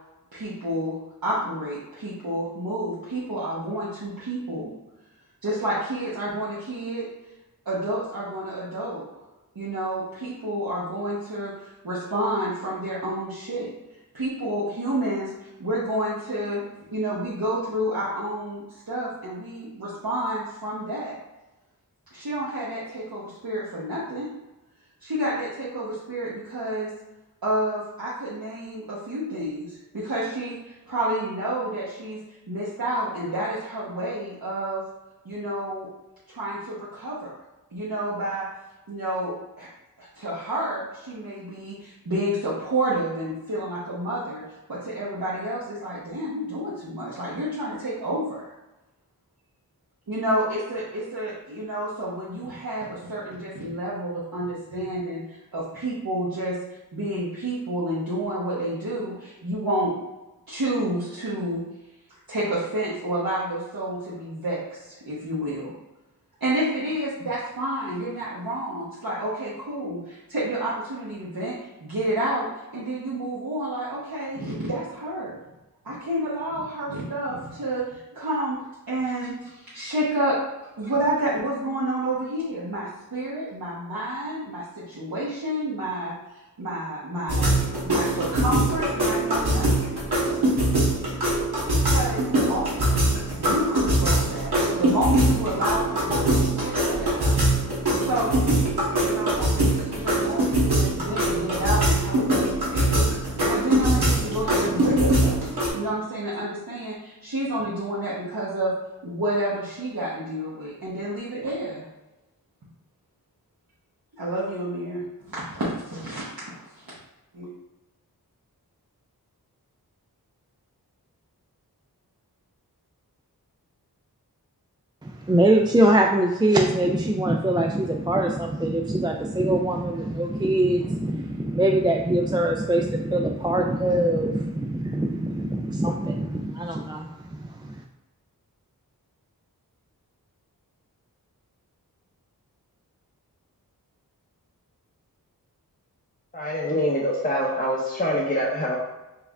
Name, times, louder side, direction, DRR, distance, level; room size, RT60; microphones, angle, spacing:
voice 1, 0.3-4.7 5.4-7.0 7.6-9.1 9.5-13.7 14.1-21.2 22.1-24.3 25.0-26.9 27.4-32.2 32.5-34.8 35.2-35.9 36.3-37.3 37.7-38.4 38.9-39.3 39.6-39.7 40.0-44.4 44.7-48.4 50.1-56.6 56.9-59.9 60.5-61.6 62.3-65.7 66.4-71.5 71.8-75.4 75.8-78.6 78.9-80.4 80.8-86.1 86.6-90.0 91.8-97.5 98.1-98.5 99.0-103.1 103.5-105.4 105.7-108.7 109.0-111.8 114.2-116.9 117.3-117.5, right 1 dB, 65° right, -8 dB, 1.1 m, -29 dB
sound 1, 87.3-105.7, right 1 dB, 85° right, 1.4 m, -23 dB
voice 2, 125.0-137.8, right 1 dB, 15° right, 1 dB, 0.3 m, -23 dB
voice 3, 146.3-148.8, equal, 25° left, -4 dB, 0.7 m, -25 dB
4.6 x 2.4 x 3.4 m, 1.0 s
wide cardioid pair, 45°, 38 cm